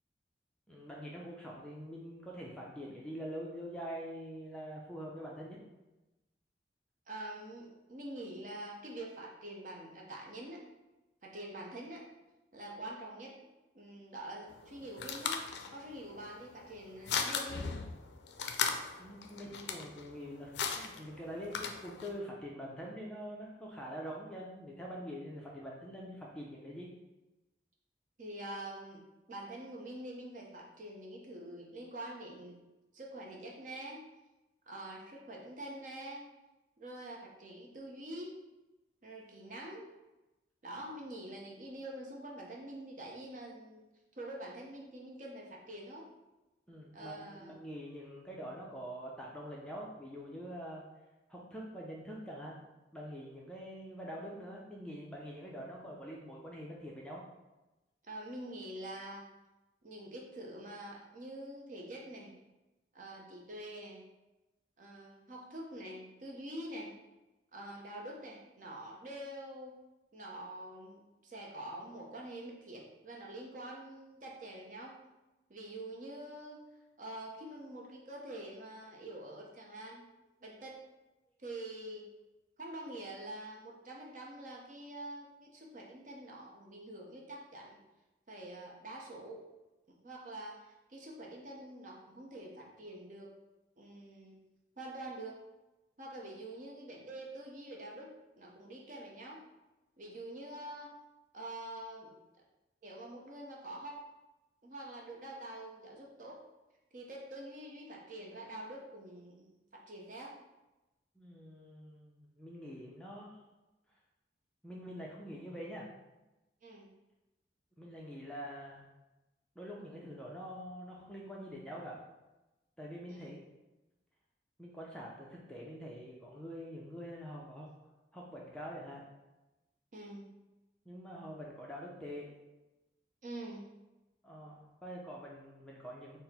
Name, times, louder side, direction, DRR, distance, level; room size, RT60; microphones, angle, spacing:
voice 1, 0.7-5.6 19.0-26.9 46.7-50.8 51.3-52.6 52.9-57.2 111.2-113.4 114.6-115.9 117.8-118.9 119.6-122.0 122.8-123.4 124.6-127.7 128.1-129.0 130.9-132.3 134.2-136.2, equal, 5° left, -4 dB, 0.4 m, -45 dB
voice 2, 7.1-10.6 11.2-12.1 12.5-13.4 13.7-15.4 15.7-17.7 28.2-29.0 29.3-32.6 32.9-34.0 34.7-36.2 36.8-38.4 39.0-39.9 40.6-43.9 44.2-46.1 46.9-47.6 58.0-59.3 59.8-62.4 62.9-64.0 64.8-66.9 67.5-69.8 70.1-75.0 75.5-76.6 77.0-80.0 80.4-80.8 81.4-82.1 82.6-87.8 88.3-89.4 90.0-93.4 93.8-94.4 94.8-95.4 96.0-99.4 100.0-100.9 101.3-102.2 102.8-104.0 104.6-106.4 106.9-109.5 109.9-110.4 116.6-116.9 123.1-123.4 129.9-130.3 133.2-133.6, right 1 dB, 45° right, -2 dB, 0.7 m, -46 dB
Pickup item, 14.5-22.2, left 6 dB, 75° left, 0.4 m, -38 dB
4.1 x 2.1 x 4.1 m, 1.0 s
head